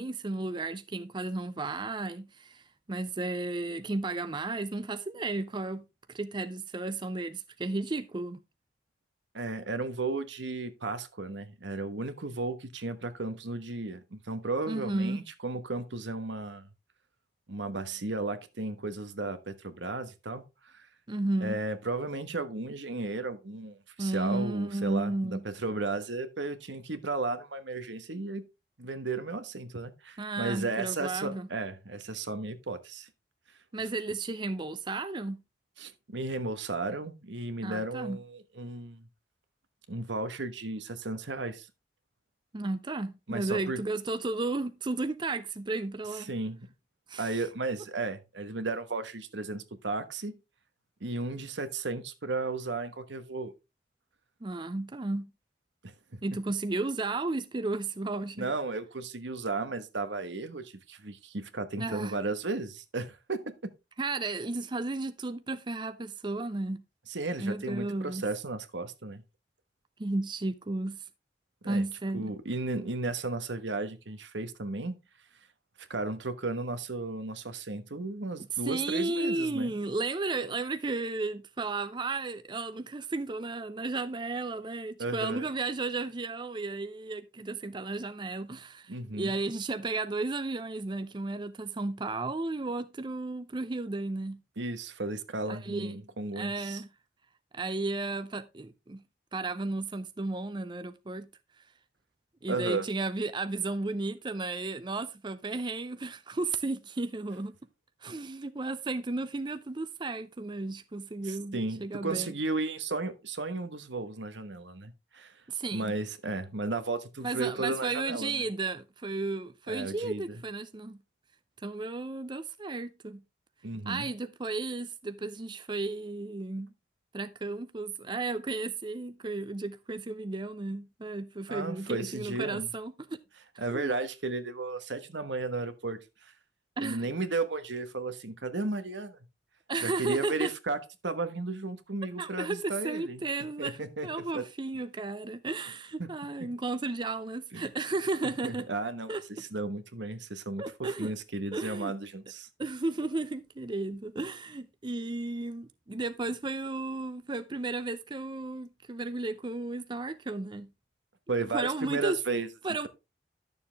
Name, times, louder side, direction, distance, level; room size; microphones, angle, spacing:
voice 1, 0.0-2.6 2.9-5.8 6.1-8.4 14.7-15.2 21.1-21.6 24.0-25.4 30.2-31.5 33.7-35.4 37.6-38.2 42.5-46.3 47.1-47.4 54.4-55.3 56.2-58.5 61.8-62.2 64.0-66.8 67.4-68.3 70.0-71.0 71.6-72.3 78.5-94.4 95.5-96.0 96.4-96.9 97.5-99.0 99.3-101.3 102.4-107.5 108.0-112.3 115.5-116.0 117.2-121.0 121.6-123.2 123.9-126.7 127.1-133.2 133.7-133.9 136.8-137.1 139.7-140.5 142.2-148.7 149.1-149.2 150.6-151.1 151.5-151.9 152.6-160.7 161.5-162.2 162.6-162.9, right 3 dB, 25° right, 0.5 m, -34 dB
voice 2, 9.3-16.7 17.5-20.9 21.4-28.4 28.8-33.1 35.8-39.1 39.9-41.7 43.3-43.8 46.3-46.7 47.2-50.4 51.0-53.5 55.8-55.9 58.4-63.4 67.1-69.2 71.6-71.8 72.1-75.0 75.8-79.7 85.0-85.5 88.9-89.3 94.6-96.8 102.5-102.8 111.2-115.3 115.7-118.4 119.7-120.4 123.6-124.1 131.5-132.7 133.6-136.3 136.8-139.2 139.8-143.2 143.6-144.1 144.3-144.4 146.0-146.1 146.4-146.5 147.5-147.7 148.4-149.1 149.4-152.5 161.3-162.5, right 3 dB, 85° right, 1.2 m, -34 dB
11.5 x 6.9 x 3.4 m
head